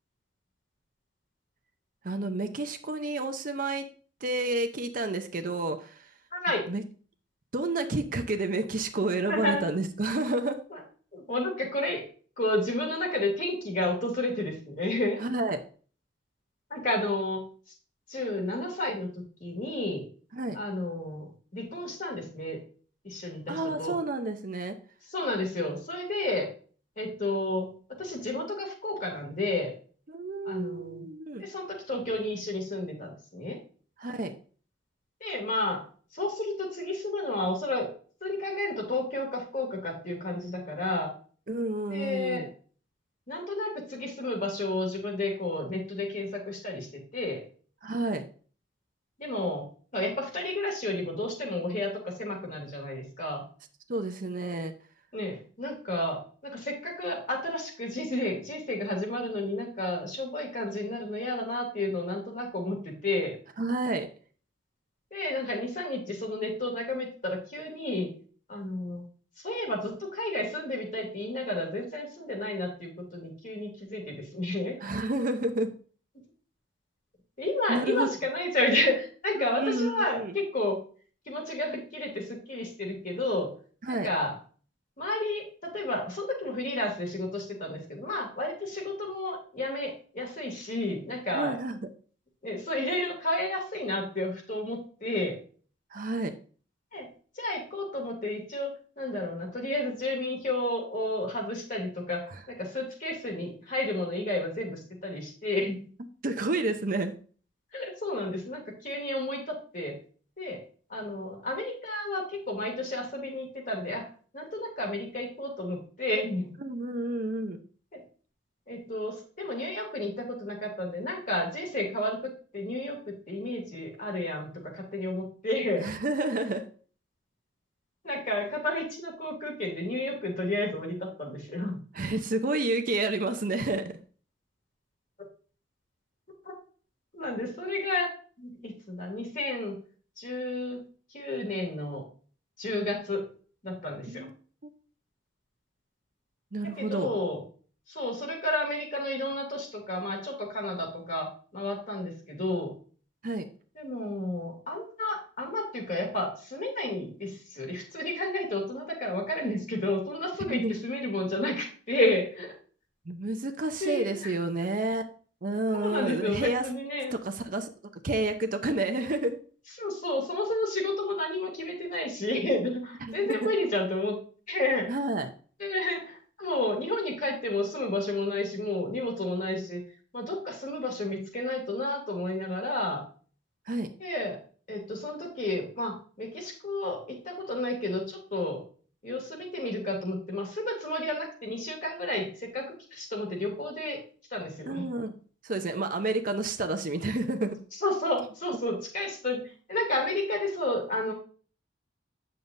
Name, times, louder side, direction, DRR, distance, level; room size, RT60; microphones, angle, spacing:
voice 1, 2.0-3.8 4.2-6.1 6.7-6.8 7.5-10.6 15.2-15.6 20.3-20.6 23.5-24.8 30.1-31.4 34.0-34.4 41.5-42.5 47.8-48.2 53.9-54.7 63.6-64.1 74.8-75.7 77.7-78.1 79.4-80.3 83.8-84.1 91.3-91.8 95.9-96.3 106.2-107.1 116.6-117.6 125.8-126.6 131.9-133.9 144.1-144.3 144.6-144.7 146.5-147.1 153.2-153.5 160.5-160.8 163.1-165.1 165.4-166.6 167.1-167.7 168.0-169.4 173.0-173.5 174.9-175.3 183.7-183.9 194.7-195.1 195.4-197.6, right 2 dB, 45° right, 7 dB, 0.7 m, -30 dB
voice 2, 6.3-6.7 9.3-9.6 10.7-10.8 11.1-12.0 12.4-15.2 16.7-17.4 18.1-19.1 19.4-20.0 20.5-22.6 23.0-23.9 25.1-26.5 27.0-27.7 28.0-29.7 30.4-31.0 31.4-33.6 35.2-35.9 36.1-37.9 38.2-41.1 41.9-42.5 43.3-47.4 49.2-49.7 49.9-53.4 55.1-63.4 65.1-68.1 68.5-69.0 69.4-74.8 77.4-80.8 81.3-83.5 83.9-84.3 85.0-91.6 92.4-95.4 96.9-97.1 97.4-105.9 107.7-110.0 110.4-110.6 110.9-114.1 114.3-116.5 117.9-118.0 118.7-125.9 128.0-131.8 136.4-136.5 137.1-138.1 138.4-139.8 140.2-140.8 141.1-142.0 142.6-143.3 143.6-144.2 146.8-147.4 147.9-152.7 153.8-162.5 163.8-164.3 165.7-167.2 169.8-174.2 174.5-174.9 175.6-179.8 180.1-183.0 184.0-184.4 184.7-188.6 189.0-194.0 194.3-194.8 197.8-201.1, left 1 dB, 45° left, 1 dB, 2.6 m, -31 dB
9.2 x 6.7 x 2.6 m, 0.40 s
head